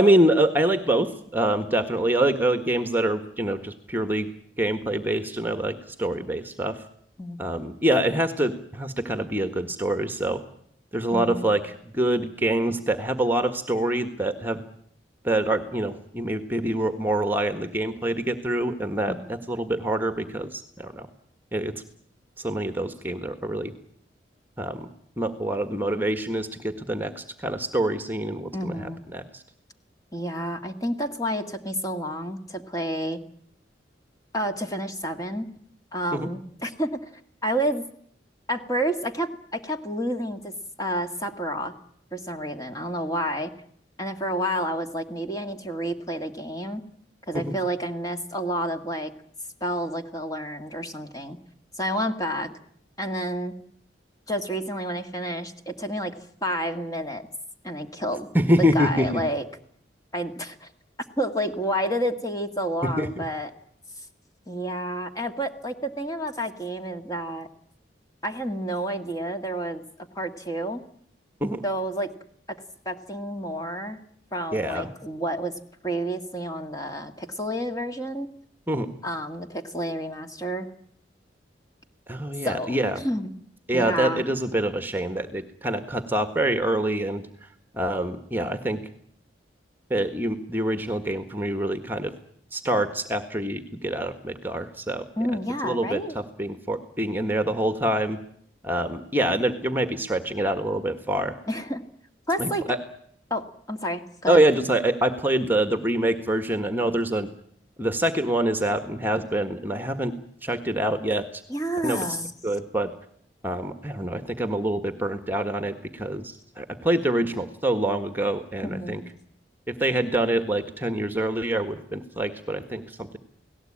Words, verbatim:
I mean, uh, I like both, um, definitely. I like, I like games that are, you know, just purely gameplay based, and I like story based stuff. Mm-hmm. um, yeah, it has to has to kind of be a good story. So there's a lot mm-hmm. of like good games that have a lot of story that have that are, you know, you may maybe more rely on the gameplay to get through, and that that's a little bit harder because I don't know, it, it's so many of those games are, are really. Um, a lot of the motivation is to get to the next kind of story scene and what's mm-hmm. going to happen next. Yeah, I think that's why it took me so long to play, uh, to finish seven. Um, mm-hmm. I was, at first, I kept I kept losing to uh, Sephiroth for some reason. I don't know why. And then for a while, I was like, maybe I need to replay the game because mm-hmm. I feel like I missed a lot of like spells like I learned or something. So I went back, and then just recently when I finished, it took me like five minutes and I killed the guy. like, I, I was like, why did it take me so long? But yeah, and, but like the thing about that game is that I had no idea there was a part two. So I was like expecting more from yeah. like what was previously on the pixelated version, mm-hmm. um, the pixelated remaster. Oh yeah, so, yeah. Yeah, yeah, that it is a bit of a shame that it kind of cuts off very early, and um, yeah, I think that you the original game for me really kind of starts after you, you get out of Midgar. So yeah, mm, yeah it's a little right? bit tough being for being in there the whole time. Um, yeah, and then you might be stretching it out a little bit far. Plus, like, like I, oh, I'm sorry. Go oh ahead. yeah, just I, I played the the remake version. I know there's a the second one is out and has been, and I haven't checked it out yet. Yeah, I know it's good, but. Um, I don't know. I think I'm a little bit burnt out on it because I played the original so long ago, and mm-hmm. I think if they had done it like ten years earlier, I would have been psyched. But I think something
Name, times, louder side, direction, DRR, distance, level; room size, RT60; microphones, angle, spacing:
voice 1, 0.0-4.3 4.6-6.8 7.4-10.4 10.9-14.6 15.2-21.1 21.5-21.8 22.4-23.7 24.6-24.9 25.2-29.4 36.1-36.3 47.3-47.6 58.3-59.2 62.8-63.2 71.4-71.6 74.5-74.9 78.7-78.9 82.1-83.0 83.7-87.5 87.7-88.8 89.9-92.1 92.5-95.1 95.6-98.2 98.6-101.4 102.4-102.8 104.3-107.3 107.8-110.1 110.4-111.4 111.8-112.0 112.4-112.9 113.4-119.0 119.7-123.2, right 1 dB, 10° right, 8 dB, 1.6 m, -25 dB
voice 2, 11.1-11.6 19.1-19.4 28.5-29.0 30.1-33.2 34.3-35.5 35.9-37.1 37.4-37.8 38.5-40.5 40.8-41.7 42.1-43.5 44.0-46.8 47.3-49.1 49.6-51.4 51.8-52.5 53.0-53.5 54.3-56.2 56.4-57.2 57.6-58.3 58.6-59.4 60.1-60.7 61.2-63.5 64.5-67.5 68.2-69.8 70.1-70.8 71.6-72.1 72.5-72.6 72.9-74.0 74.3-75.5 75.8-78.3 79.0-80.7 82.4-83.3 83.7-84.2 95.2-96.1 101.5-101.8 102.3-102.6 103.3-104.4 111.5-112.3 118.6-119.0, equal, 20° left, 5 dB, 2.0 m, -29 dB
29.5 x 18.5 x 8.8 m, 0.66 s
head